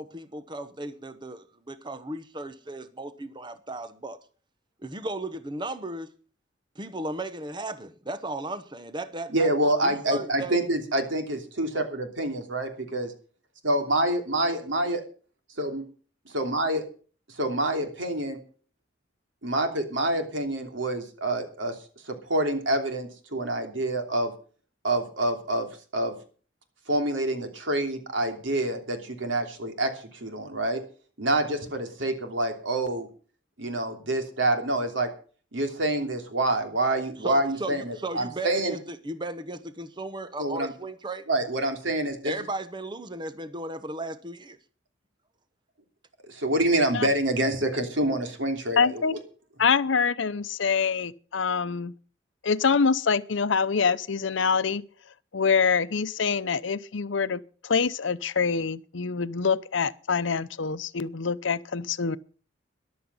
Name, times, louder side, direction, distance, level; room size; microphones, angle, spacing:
voice 1, 0.0-4.2 4.8-6.1 6.8-10.6 37.2-41.2 42.2-44.6, right 2 dB, 25° right, 1.0 m, -36 dB
voice 2, 9.3-13.1 13.6-15.0 15.6-15.8 16.2-16.8 17.3-18.4 19.4-21.8 22.0-24.3 24.8-26.1 26.9-30.8 31.2-33.1 33.6-35.1 35.5-38.8 40.4-40.7 41.3-42.3 46.3-49.2, right 1 dB, 80° right, 3.1 m, -27 dB
voice 3, 48.8-49.1 49.6-51.9 52.4-54.8 55.3-62.2, left 5 dB, 75° left, 0.7 m, -25 dB
14.0 x 11.5 x 5.6 m
head